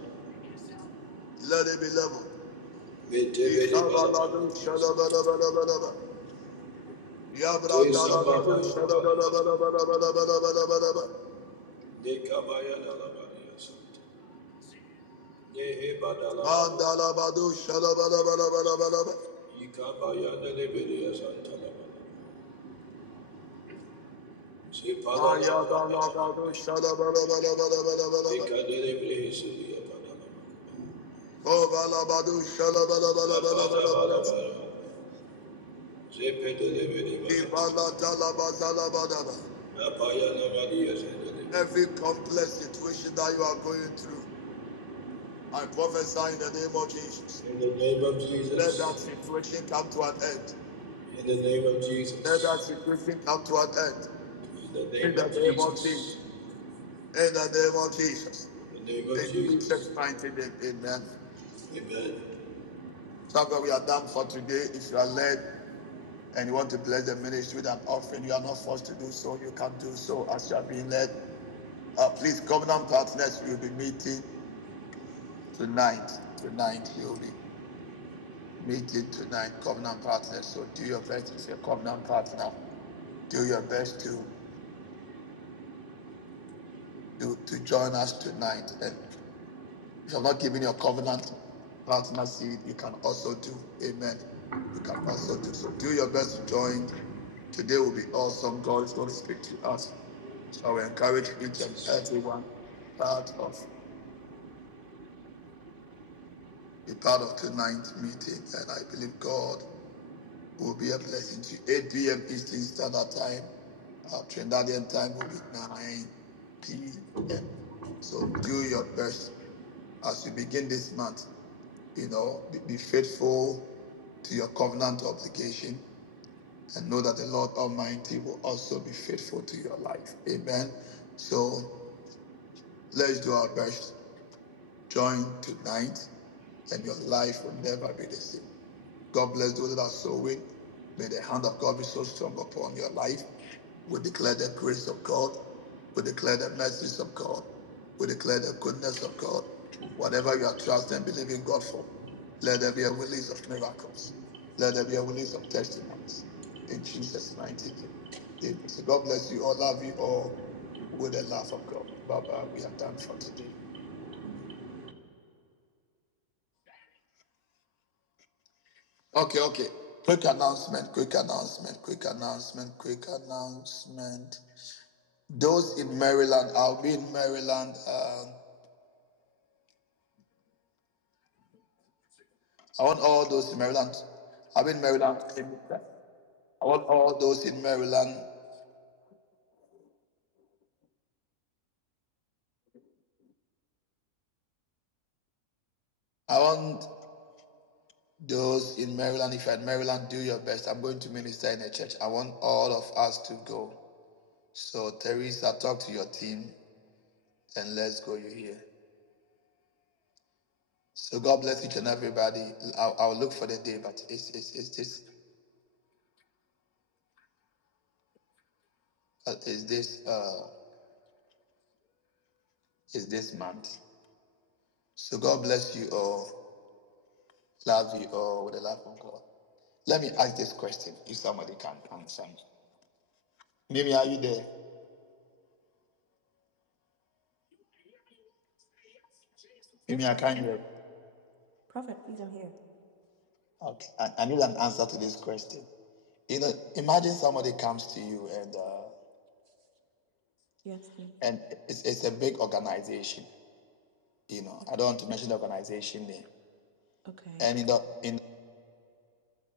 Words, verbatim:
Let it be level. Oh, balabadu shalabalabalabalabalabala. Every complex situation that you are going through, I prophesy in the name of Jesus. In the name of Jesus. Let that situation come to an end. In the name of Jesus. Let that situation come to an end. In the name, in the of, name Jesus. of Jesus. In the name of Jesus. In the name of in Jesus' mighty name, amen. Amen. So we are done for today. If you are led and you want to bless the ministry with an offering, you are not forced to do so. You can do so as you are being led. Uh, please, covenant partners, we will be meeting tonight. Tonight we will be meeting tonight, covenant partners. So do your best if you're a covenant partner. Do your best to do to join us tonight. And if you're not giving your covenant partner seed, you can also do. Amen. You can also do. So do your best to join. Today will be awesome. God is going to speak to us. So I will encourage each and everyone part of be part of tonight's meeting, and I believe God will be a blessing to you. eight p.m. Eastern Standard Time. Our Trinidadian time will be nine p.m. So do your best as you begin this month. You know, be, be faithful to your covenant obligation, and know that the Lord Almighty will also be faithful to your life. Amen. So let's do our best. Join tonight, and your life will never be the same. God bless those that are sowing. May the hand of God be so strong upon your life. We declare the grace of God. We declare the mercies of God. We declare the goodness of God. Whatever you are trusting and believing God for, let there be a release of miracles. Let there be a release of testimonies. In Jesus' mighty name. So God bless you all. Love you all with the love of God. Bye-bye. We are done for today. Okay, okay. Quick announcement, quick announcement, quick announcement, quick announcement. Those in Maryland, I'll be in Maryland. Uh, I want all those in Maryland. I'll be in Maryland. I want all those in Maryland. I want those in Maryland, if you're in Maryland, do your best. I'm going to minister in a church. I want all of us to go. So, Teresa, talk to your team and let's go. You here. So, God bless each and everybody. I'll, I'll look for the day, but it's it's it's this. Uh, is this uh is this month? So, God bless you all. Love you all with the love of God. Let me ask this question, if somebody can answer me. Maybe are you there? Maybe I can't hear. Prophet, please, I'm here. Okay, I, I need an answer to this question. You know, imagine somebody comes to you and uh, yes, please. And it's it's a big organization. You know, I don't want to mention the organization name. Okay. And in the in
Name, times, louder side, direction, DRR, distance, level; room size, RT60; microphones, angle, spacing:
voice 1, 1.4-2.2 3.5-6.0 7.3-11.1 16.4-19.2 25.1-28.5 31.4-34.2 37.3-39.4 41.5-44.3 45.5-47.4 48.5-50.4 52.2-53.9 55.0-56.0 57.1-58.4 59.1-61.1 63.3-65.4 66.3-71.1 72.0-74.3 75.6-77.3 78.6-82.5 83.3-84.3 87.2-89.0 90.1-91.3 91.9-94.2 94.8-97.0 97.5-99.9 100.5-102.4 103.0-103.6 106.9-109.6 110.6-113.5 114.0-116.1 116.6-117.0 117.3-117.4 118.0-119.3 120.0-121.2 122.0-123.6 124.2-125.8 126.7-130.0 130.3-131.7 132.9-133.9 134.9-136.1 136.7-138.5 139.1-140.4 141.0-143.6 143.9-145.3 146.0-147.4 148.0-149.4 150.0-151.8 152.4-154.1 154.6-156.2 156.7-157.9 158.4-160.3 161.0-163.5 169.1-169.7 170.0-174.3 174.6-174.8 175.3-178.3 182.7-184.0 184.5-185.8 186.6-188.2 196.3-196.8 198.2-203.7 204.6-206.5 207.5-208.6 211.0-215.0 219.3-220.5 222.9-223.8 225.0-226.3 227.6-229.2 229.9-232.3 233.7-234.5 239.9-240.6 243.6-245.6 246.3-248.9 251.2-251.4 251.7-253.2 254.3-256.2 257.4-258.2, left 8 dB, 80° left, 12 dB, 1.4 m, -29 dB
voice 2, 3.1-4.1 7.7-9.0 12.0-13.1 15.6-16.7 19.8-21.3 24.8-26.0 28.3-29.4 29.7-29.8 33.3-34.5 36.2-37.3 39.8-41.4 47.5-48.8 51.2-52.6 54.7-55.9 58.9-59.5 61.7-62.1 94.5-94.6 94.9-95.5 96.6-96.7 117.2-117.4 118.2-118.4, right 2 dB, 35° right, 3 dB, 2.3 m, -29 dB
voice 3, 239.9-240.2 241.7-242.5 250.6-251.1 254.6-254.7 257.0-257.5, right 4 dB, 60° right, 6 dB, 2.0 m, -41 dB
28.0 x 25.0 x 8.0 m, 2.4 s
omnidirectional pair, 1.6 m